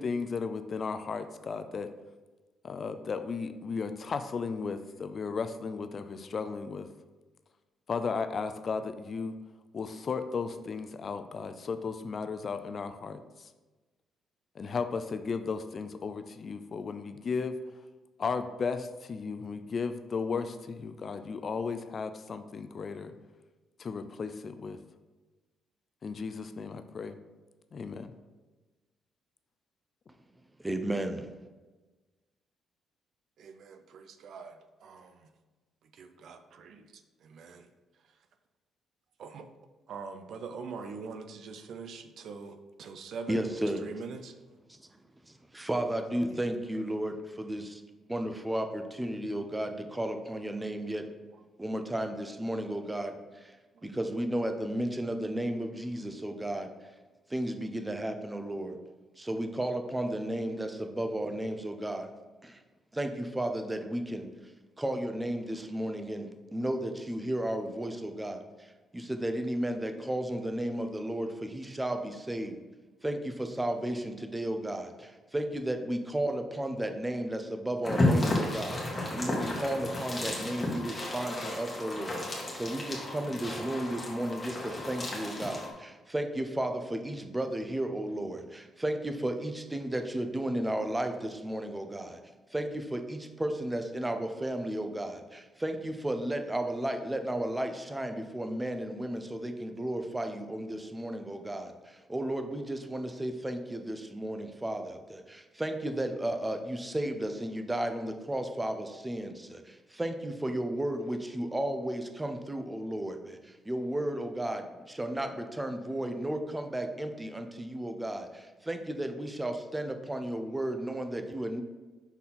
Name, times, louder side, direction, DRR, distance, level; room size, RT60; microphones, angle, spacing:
voice 1, 0.0-1.9 2.6-6.9 7.9-9.4 9.7-13.5 14.6-17.5 18.2-23.1 23.8-24.8 26.0-27.2 27.7-28.1, left 5 dB, 45° left, 10 dB, 0.4 m, -35 dB
voice 2, 30.6-31.3 43.3-43.9 44.7-44.8 45.3-47.8 48.1-51.1 51.6-53.6 53.8-56.7 57.3-58.8 59.2-62.1 62.4-62.6 62.9-64.3 64.8-72.6 73.0-92.2 92.5-121.6, right 1 dB, 10° right, 6 dB, 0.7 m, -34 dB
voice 3, 33.4-35.3 35.9-36.9 37.2-37.7 39.2-39.5 39.9-44.3, right 5 dB, 65° right, 8 dB, 0.5 m, -43 dB
sound 1, 77.8-85.7, left 1 dB, 20° left, 1.6 m, -32 dB
5.7 x 4.0 x 4.2 m, 1.2 s
cardioid pair, 90°, 0 cm